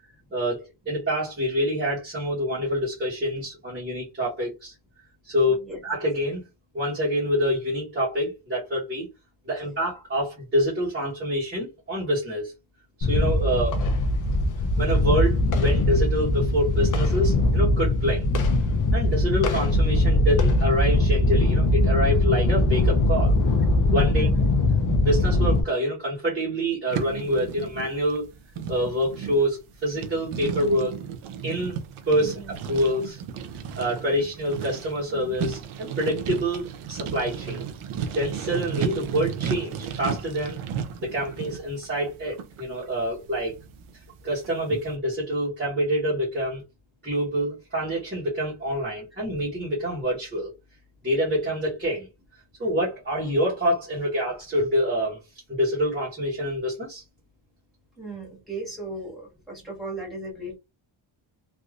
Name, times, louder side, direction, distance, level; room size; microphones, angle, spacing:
voice 1, 0.3-4.7 5.2-5.6 5.8-6.4 6.7-9.1 9.5-12.5 13.0-13.8 14.8-18.3 18.9-23.3 23.9-24.3 25.0-28.2 28.7-31.0 31.4-31.8 32.1-32.4 32.7-33.2 33.8-37.6 38.1-40.6 41.0-43.5 44.2-46.6 47.0-50.5 51.0-52.1 52.6-55.2 55.5-57.0, equal, 20° right, 1.1 m, -26 dB
voice 2, 5.5-5.8 9.5-9.6 24.1-24.5 32.2-32.5 58.0-60.6, right 2 dB, ahead, 1.6 m, -37 dB
sound 1, 13.0-25.6, left 1 dB, 40° left, 0.6 m, -21 dB
sound 2, 26.9-44.6, right 7 dB, 90° right, 0.7 m, -34 dB
3.3 x 2.6 x 2.4 m
wide cardioid pair, 170°, 48 cm